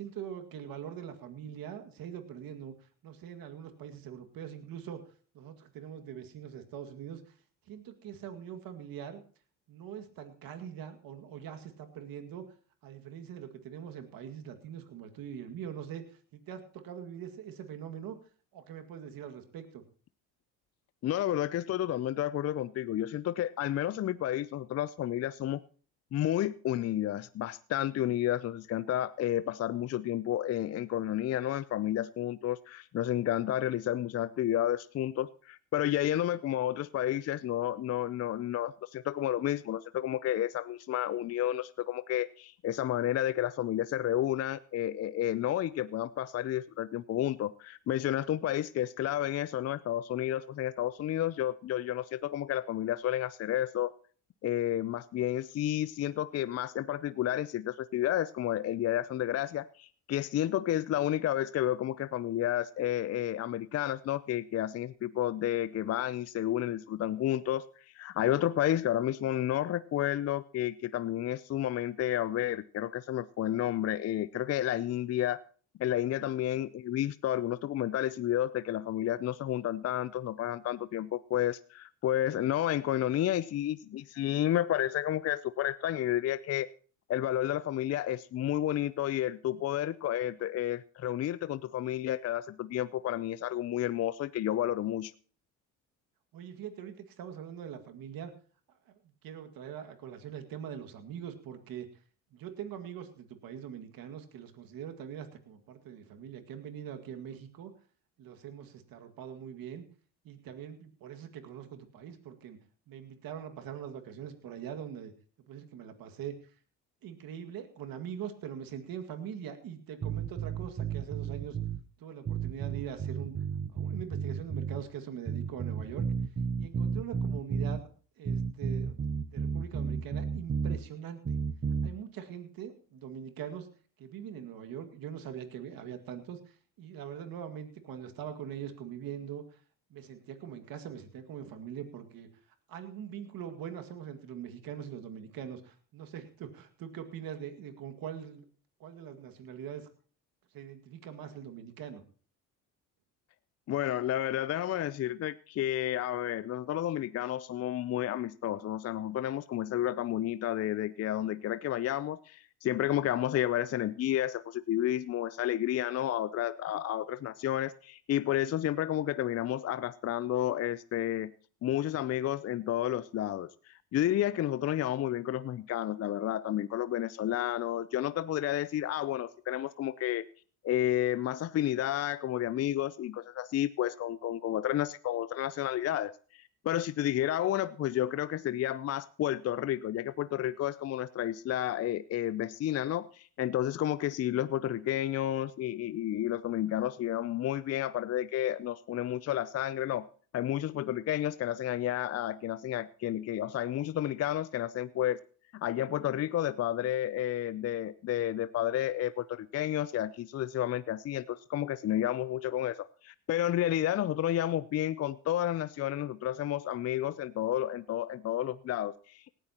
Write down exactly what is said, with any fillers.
Siento que el valor de la familia se ha ido perdiendo, no sé, en algunos países europeos, incluso nosotros que tenemos de vecinos de Estados Unidos, siento que esa unión familiar no es tan cálida o, o ya se está perdiendo, a diferencia de lo que tenemos en países latinos como el tuyo y el mío. No sé si te has tocado vivir ese, ese fenómeno o qué me puedes decir al respecto. No, la verdad que estoy totalmente de acuerdo contigo. Yo siento que, al menos en mi país, nosotros las familias somos muy unidas, bastante unidas. Nos encanta eh, pasar mucho tiempo en, en comunidad, ¿no? En familias juntos. Nos encanta realizar muchas actividades juntos. Pero ya yéndome como a otros países, no, no, no, no, no siento como lo mismo, no siento como que esa misma unión, no siento como que esa manera de que las familias se reúnan, eh, eh, eh, ¿no? Y que puedan pasar y disfrutar tiempo juntos. Mencionaste un país que es clave en eso, ¿no? Estados Unidos. Pues en Estados Unidos yo, yo, yo no siento como que las familias suelen hacer eso. Eh, más bien sí siento que más en particular en ciertas festividades como el, el Día de Acción de Gracia, que siento que es la única vez que veo como que familias eh, eh, americanas, ¿no? Que, que hacen ese tipo de, que van y se unen, disfrutan juntos. Hay otro país que ahora mismo no recuerdo, que, que también es sumamente, a ver, creo que se me fue el nombre, eh, creo que la India. En la India también he visto algunos documentales y videos de que las familias no se juntan tanto, no pasan tanto tiempo, pues, pues no, en coinonía, y sí, y sí me parece como que súper extraño. Yo diría que el valor de la familia es muy bonito, y el tu poder eh, eh, reunirte con tu familia cada cierto tiempo, para mí es algo muy hermoso y que yo valoro mucho. Oye, fíjate, ahorita que estamos hablando de la familia, quiero traer a colación el tema de los amigos, porque yo tengo amigos de tu país, dominicanos, que los considero también hasta como parte de mi familia, que han venido aquí en México, los hemos este, arropado muy bien, y también por eso es que conozco tu país, porque me invitaron a pasar unas vacaciones por allá, donde te puedo decir que me la pasé increíble, con amigos, pero me sentí en familia. Y te comento otra cosa, que hace dos años tuve la oportunidad de ir a hacer un, una investigación de mercados, que a eso me dedico, a Nueva York, y encontré una comunidad este, de República Dominicana impresionante. Hay mucha gente, dominicanos, que viven en Nueva York. Yo no sabía que había, había tantos, y la verdad, nuevamente, cuando estaba con ellos conviviendo, me sentía como en casa, me sentía como en familia, porque algún vínculo bueno hacemos entre los mexicanos y los dominicanos. No sé, ¿tú, tú qué opinas de, de con cuál, cuál de las nacionalidades se identifica más el dominicano? Bueno, la verdad, déjame decirte que, a ver, nosotros los dominicanos somos muy amistosos. O sea, nosotros tenemos como esa vibra tan bonita de, de que a donde quiera que vayamos, siempre como que vamos a llevar esa energía, ese positivismo, esa alegría, ¿no? A otras, a, a otras naciones. Y por eso siempre como que terminamos arrastrando este, muchos amigos en todos los lados. Yo diría que nosotros nos llevamos muy bien con los mexicanos, la verdad, también con los venezolanos. Yo no te podría decir, ah, bueno, sí tenemos como que eh, más afinidad como de amigos y cosas así, pues con, con, con, otras, con otras nacionalidades. Pero si te dijera una, pues yo creo que sería más Puerto Rico, ya que Puerto Rico es como nuestra isla eh, eh, vecina, ¿no? Entonces como que sí, los puertorriqueños y, y, y los dominicanos se llevan muy bien, aparte de que nos une mucho la sangre, ¿no? Hay muchos puertorriqueños que nacen allá, uh, que nacen aquí, que, que, o sea, hay muchos dominicanos que nacen pues allá en Puerto Rico de padre, eh, de, de, de padre eh, puertorriqueños, y aquí sucesivamente así. Entonces como que sí nos llevamos mucho con eso. Pero en realidad nosotros nos llevamos bien con todas las naciones, nosotros hacemos amigos en, todo, en, todo, en todos los lados.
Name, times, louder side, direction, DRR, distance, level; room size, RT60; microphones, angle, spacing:
voice 1, 0.0-2.7 3.0-5.0 5.3-7.2 7.7-9.2 9.7-12.5 12.8-18.2 18.5-19.8 76.1-76.3 96.3-98.3 98.7-101.9 102.3-107.7 108.2-109.9 110.2-112.6 112.9-115.1 115.5-116.3 117.0-121.6 122.0-123.3 123.7-126.1 126.6-127.8 128.2-129.0 129.3-131.4 131.8-133.7 134.0-139.6 139.9-142.3 142.7-148.4 148.8-149.9 150.5-152.0, right 9 dB, 65° right, 6 dB, 2.1 m, -42 dB
voice 2, 21.0-25.6 26.1-53.9 54.4-67.7 67.9-75.4 75.8-86.7 87.1-95.1 153.7-171.3 171.6-173.5 173.9-180.2 180.6-200.1 200.3-205.2 205.5-219.3, left 12 dB, 40° left, 16 dB, 0.5 m, -31 dB
sound 1, 120.0-121.8 122.3-124.8 125.3-127.8 128.3-130.8 131.2-131.9, right 6 dB, 30° right, 0.9 m, -32 dB
18.0 x 13.5 x 2.9 m, 0.43 s
supercardioid pair, 75°, 38 cm